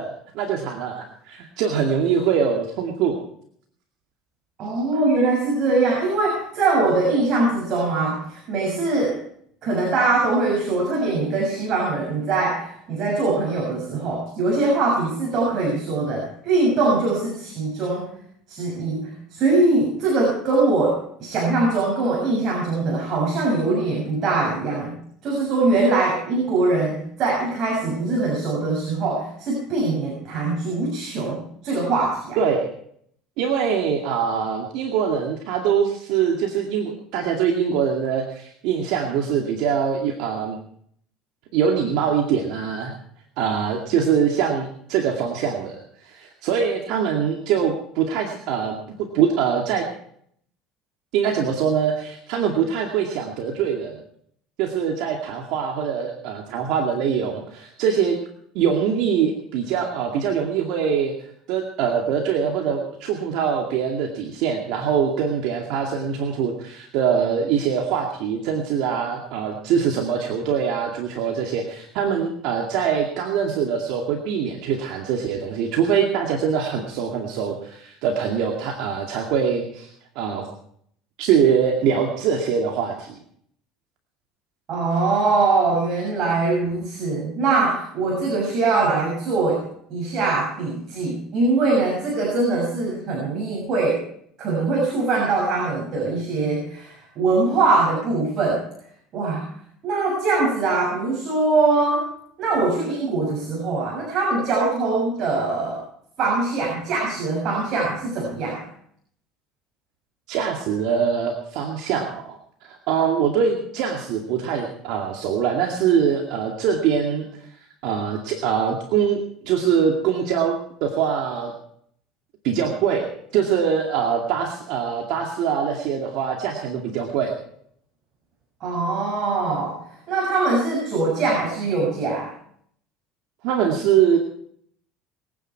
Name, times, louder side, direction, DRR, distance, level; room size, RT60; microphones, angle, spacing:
voice 1, 0.0-3.2 31.6-31.8 32.4-32.7 33.4-40.6 41.5-42.9 43.4-45.8 46.0-48.8 49.1-49.8 51.1-54.0 54.6-58.2 58.5-61.1 61.5-79.9 80.2-80.5 81.2-83.1 110.3-112.3 112.6-117.3 117.8-121.5 122.4-123.1 123.3-127.3 133.4-134.2, right 7 dB, 70° right, 2 dB, 2.3 m, -23 dB
voice 2, 4.6-9.2 9.6-18.1 18.5-25.0 25.2-32.4 84.7-89.6 89.9-94.0 94.4-98.6 99.1-99.5 99.8-102.1 102.4-105.8 106.2-108.7 128.6-129.8 130.1-132.3, right 3 dB, 50° right, -2 dB, 6.7 m, -22 dB
23.0 x 9.6 x 4.7 m, 0.65 s
supercardioid pair, 110°, 0 cm